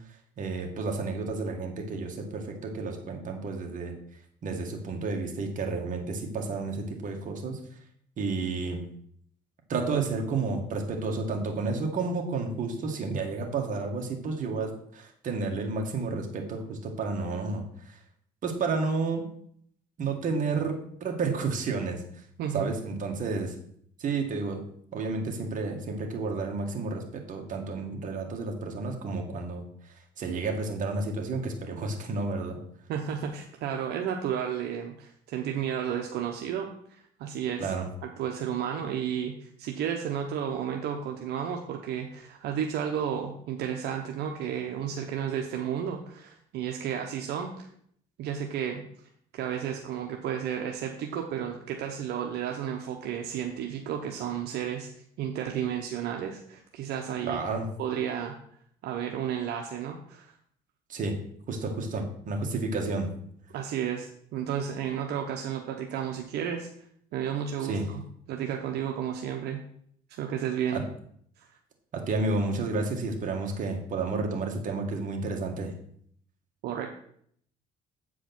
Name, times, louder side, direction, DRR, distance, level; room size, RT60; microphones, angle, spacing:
voice 1, 0.4-3.9 4.4-7.6 8.2-8.9 9.7-18.0 18.4-19.3 20.0-22.2 22.5-23.6 24.0-24.6 24.9-32.6 37.6-37.9 57.2-57.7 60.9-61.2 61.5-63.1 67.6-67.9 70.7-70.8 71.9-75.7, right 3 dB, 50° right, 2 dB, 1.9 m, -31 dB
voice 2, 22.4-22.7 32.9-37.7 38.2-47.7 48.2-48.8 49.3-54.9 55.2-57.4 57.8-58.4 58.8-60.3 63.5-66.7 67.1-68.0 68.3-69.6 70.1-70.8 76.6-76.9, right 9 dB, 80° right, 3 dB, 0.9 m, -32 dB
8.2 x 4.9 x 6.1 m, 0.65 s
cardioid pair, 110°, 17 cm